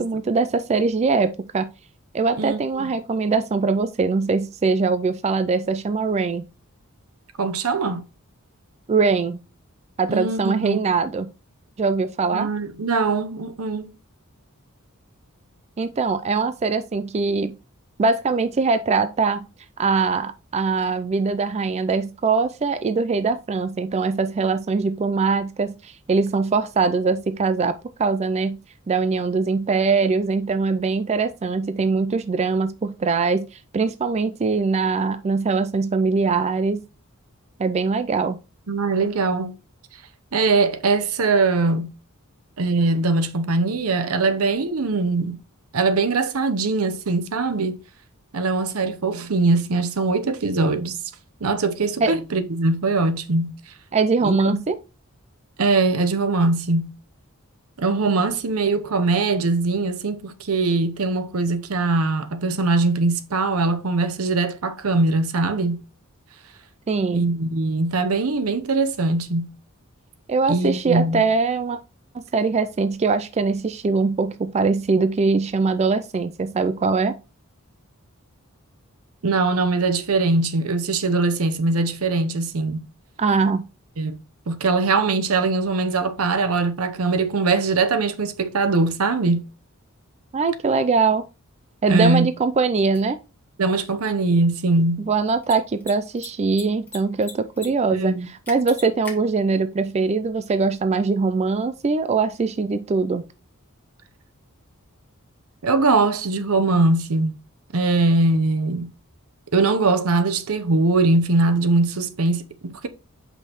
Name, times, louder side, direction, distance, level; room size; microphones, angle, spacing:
voice 1, 0.0-1.7 2.1-6.4 8.9-9.4 10.0-11.3 11.8-12.5 15.8-17.5 18.0-19.4 19.8-27.7 28.0-28.6 28.9-36.8 37.6-38.4 52.0-52.1 53.9-54.8 66.9-67.2 70.3-71.8 72.1-77.2 83.2-83.6 90.3-91.3 91.8-93.2 95.0-103.2, right 4 dB, 30° right, 0.3 m, -22 dB
voice 2, 2.4-2.9 7.4-8.0 10.1-10.8 12.3-13.9 38.7-39.5 40.3-41.9 42.6-45.4 45.7-47.8 48.3-51.0 51.4-53.5 54.2-54.6 55.6-56.9 57.8-65.8 67.1-69.6 70.5-71.2 79.2-82.9 84.0-84.2 84.5-89.5 91.9-92.3 93.6-95.0 97.9-98.3 105.6-107.4 107.7-108.9 109.5-112.9, right 3 dB, 80° right, 0.8 m, -21 dB
Mechanisms, 92.9-93.0 95.3-95.5 95.8-95.9 96.2-97.0 97.2-97.7 97.9-98.0 98.5-99.1, left 3 dB, 10° left, 1.5 m, -36 dB
6.3 x 5.4 x 3.0 m
head